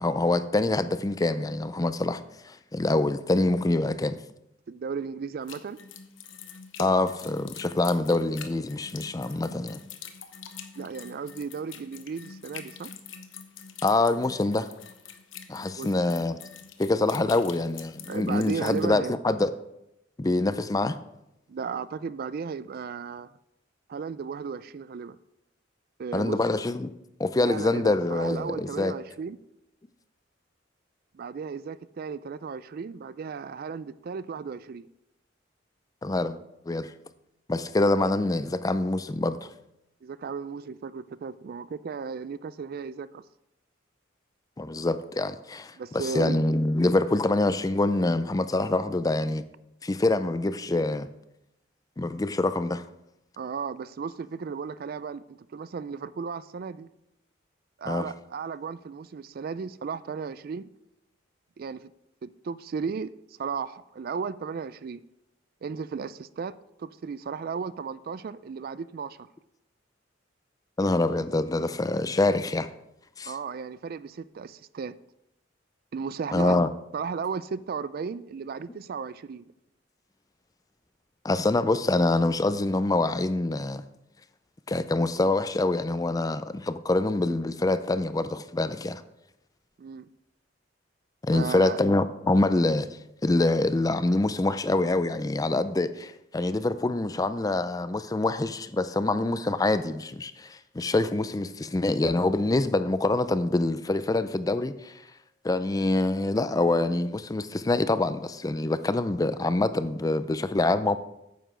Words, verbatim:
هو هو التاني الهدافين كام يعني؟ لو محمد صلاح الاول، التاني ممكن يبقى كام في الدوري الانجليزي عامه؟ اه في- بشكل عام الدوري الانجليزي، مش مش عامة يعني. لا يعني قصدي دوري الانجليزي السنه دي صح؟ اه الموسم ده حاسس ان بص كيكا صلاح الاول يعني. مين مين في بعديه حد غالبا دلوقتي، في هيبقى، حد بينافس معاه؟ ده اعتقد بعديه هيبقى هالاند ب واحد وعشرين غالبا. آه، هالاند بعد بص، عشرين، وفي لا لا الكسندر صلاح الاول آه، ايزاك. ثمانية وعشرين، بعديها ايزاك الثاني ثلاثة وعشرين، بعديها هالاند الثالث واحد وعشرين. يا نهار ابيض! بس كده ده معناه ان ايزاك عامل موسم برضه. ايزاك عامل موسم فاكر التلاتة، ما هو كده كده نيوكاسل هي ايزاك اصلا. ما بالظبط يعني. بس بس آه، يعني ليفربول ثمانية وعشرين جون محمد صلاح لوحده، ده يعني في فرق ما بتجيبش ما بتجيبش الرقم ده. اه بس بص الفكره اللي بقول لك عليها بقى، انت بتقول مثلا ليفربول وقع السنه دي، اعلى اه اعلى جوان في الموسم السنه دي صلاح ثمانية وعشرين، يعني في في التوب ثلاثة صلاح الاول ثمانية وعشرين، انزل في الاسيستات توب ثلاثة صلاح الاول تمنتاشر، اللي بعديه اتناشر. يا نهار ابيض! ده ده, ده ف- شارخ يعني. اه يعني فارق بست اسيستات. المساهمات اه صلاح الاول ستة واربعين، اللي بعديه تسعة وعشرين. اصل انا بص، انا انا مش قصدي ان هم واقعين ك- كمستوى وحش قوي يعني. هو انا انت بتقارنهم بال- بالفرق التانية برضه، خد بالك يعني. امم يعني الفرق ف التانية هم اللي, اللي, اللي عاملين موسم وحش قوي قوي يعني، على قد يعني ليفربول مش عاملة موسم وحش، بس هم عاملين موسم عادي، مش مش مش شايفه موسم استثنائي يعني. هو بالنسبة مقارنة بالفرق فرق اللي في الدوري يعني، لا هو يعني موسم استثنائي طبعا، بس يعني بتكلم ب- عامة ب- بشكل عام.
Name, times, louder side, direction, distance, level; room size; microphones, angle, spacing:
voice 1, 0.0-4.2 6.8-9.8 13.8-14.7 15.5-16.4 16.8-19.5 20.2-21.0 26.1-26.9 27.2-28.9 36.0-36.4 36.7-36.9 37.5-39.5 44.6-49.4 49.8-51.1 52.0-52.8 57.9-58.1 70.8-72.7 73.2-73.3 76.3-76.7 81.2-83.8 84.7-89.0 91.2-92.9 93.2-105.0 105.4-111.0, left 2 dB, 20° left, 0.4 m, -25 dB
voice 2, 4.7-5.8 10.8-12.9 15.8-15.9 18.1-19.1 21.5-23.3 23.9-25.2 26.0-26.4 27.4-29.4 31.1-34.9 40.0-43.2 45.8-46.4 53.4-56.9 57.8-60.7 61.6-61.9 62.2-63.1 63.4-65.0 65.6-69.3 73.3-75.0 75.9-76.6 76.9-79.5 89.8-90.1 91.3-91.8, right 5 dB, 50° right, 0.3 m, -35 dB
sound 1, 5.5-18.9, left 7 dB, 85° left, 1.0 m, -45 dB
9.3 x 7.9 x 5.0 m
head